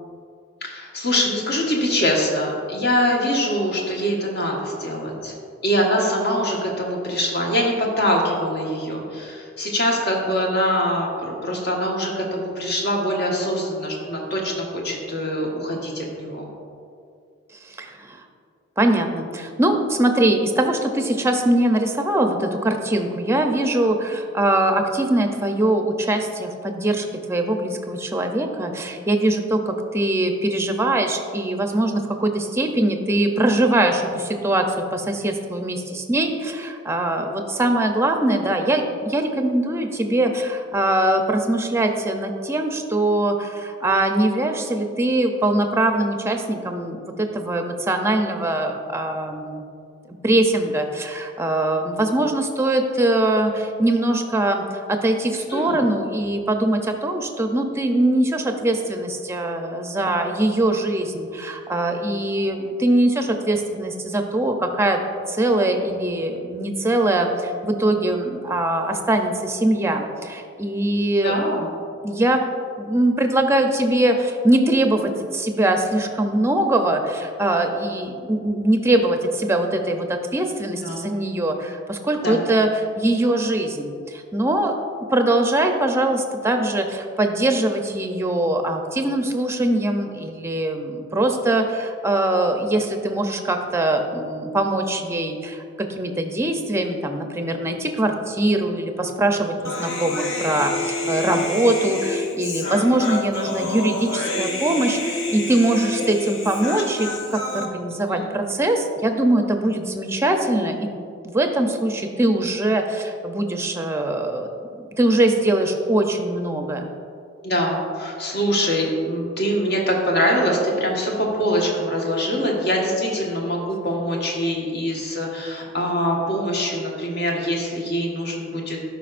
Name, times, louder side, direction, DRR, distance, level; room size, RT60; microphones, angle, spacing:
voice 1, 0.6-5.3 5.6-16.5 55.5-55.8 71.2-71.7 72.1-72.2 80.8-81.1 82.2-82.4 105.9-106.0 106.6-106.7 108.1-108.2 117.4-128.9, equal, 60° left, -1 dB, 1.4 m, -23 dB
voice 2, 17.6-18.2 18.8-49.6 50.1-65.0 65.3-71.3 72.0-72.4 72.8-84.7 85.1-110.9 111.2-116.9, right 1 dB, 15° right, 4 dB, 0.5 m, -22 dB
Human voice, 99.6-107.7, left 2 dB, 80° left, 0.9 m, -28 dB
12.5 x 5.2 x 2.5 m, 2.4 s
head